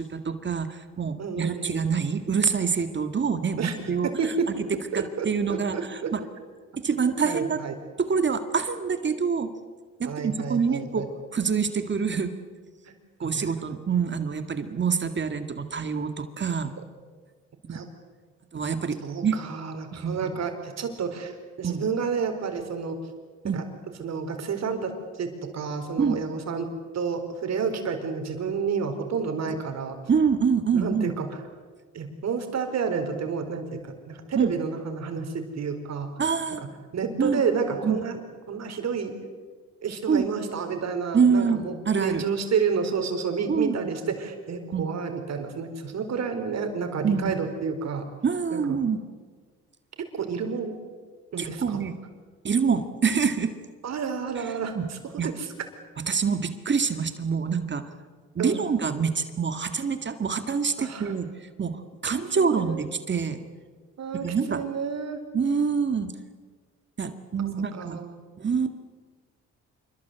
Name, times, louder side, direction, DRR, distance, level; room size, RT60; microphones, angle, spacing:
voice 1, 0.0-4.1 4.5-4.6 4.9-6.2 6.8-7.6 8.1-9.5 10.0-12.3 13.2-16.7 17.7-17.8 18.5-19.3 19.9-20.3 21.6-21.8 23.4-23.6 26.0-26.2 30.1-31.1 34.4-34.5 36.2-36.6 37.2-37.4 37.8-38.0 40.1-40.3 41.1-42.2 43.5-43.8 44.7-44.9 47.0-47.3 48.2-49.0 51.4-52.0 52.4-53.6 54.4-54.5 54.8-54.9 55.2-55.3 56.1-57.8 58.4-61.3 61.6-63.4 64.2-64.6 65.3-66.1 67.0-68.0 68.4-68.7, right 6 dB, 40° right, 9 dB, 1.9 m, -26 dB
voice 2, 1.2-1.9 3.6-3.8 4.0-4.5 4.9-6.1 7.0-7.8 10.0-11.1 13.2-13.5 17.7-17.8 19.0-23.0 23.5-23.6 24.0-30.0 30.7-31.3 31.9-36.1 36.9-38.2 38.5-39.1 39.8-41.7 42.0-48.1 48.5-48.8 50.2-50.7 51.3-51.8 53.8-55.5 58.4-58.6 60.8-61.1 62.3-62.7 64.0-65.2 67.7-68.3, right 5 dB, 60° right, 5 dB, 4.5 m, -30 dB
26.5 x 23.0 x 8.1 m, 1.5 s
cardioid pair, 90°, 30 cm